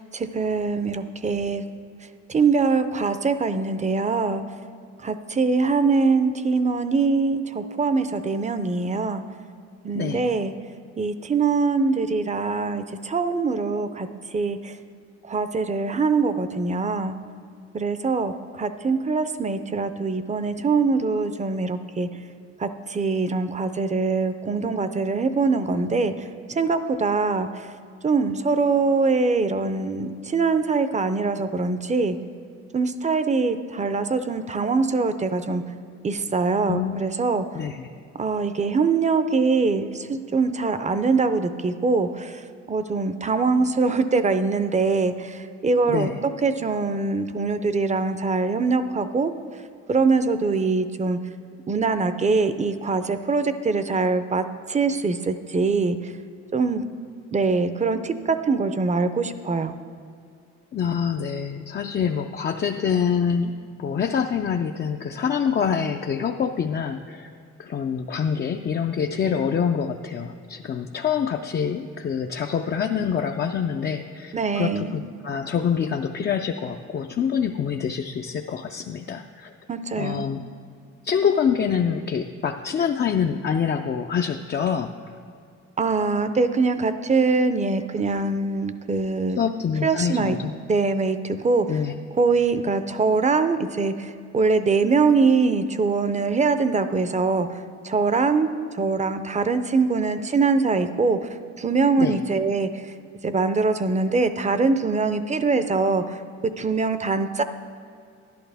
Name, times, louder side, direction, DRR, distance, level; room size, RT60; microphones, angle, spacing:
voice 1, 0.1-1.6 2.3-4.4 5.0-9.2 9.8-10.5 11.0-14.8 15.3-17.1 17.7-22.1 22.6-26.1 26.5-27.7 28.0-32.2 32.7-35.6 36.0-37.4 38.1-42.4 42.7-46.1 46.4-49.3 49.9-51.2 51.7-56.1 56.5-56.8 57.3-59.7 74.3-75.0 79.7-80.4 85.8-89.4 89.8-90.4 90.7-91.7 92.2-98.5 98.7-101.2 101.6-102.9 103.2-106.2 106.6-107.4, right 4 dB, 25° right, 11 dB, 0.5 m, -23 dB
voice 2, 36.7-37.0 37.5-37.9 45.9-46.2 60.7-63.5 63.8-67.3 67.6-79.5 80.0-80.4 81.0-84.9 89.4-90.5 91.7-92.0 102.0-102.2, left 7 dB, 35° left, 4 dB, 0.4 m, -25 dB
11.0 x 11.0 x 3.4 m, 2.3 s
cardioid pair, 90°, 30 cm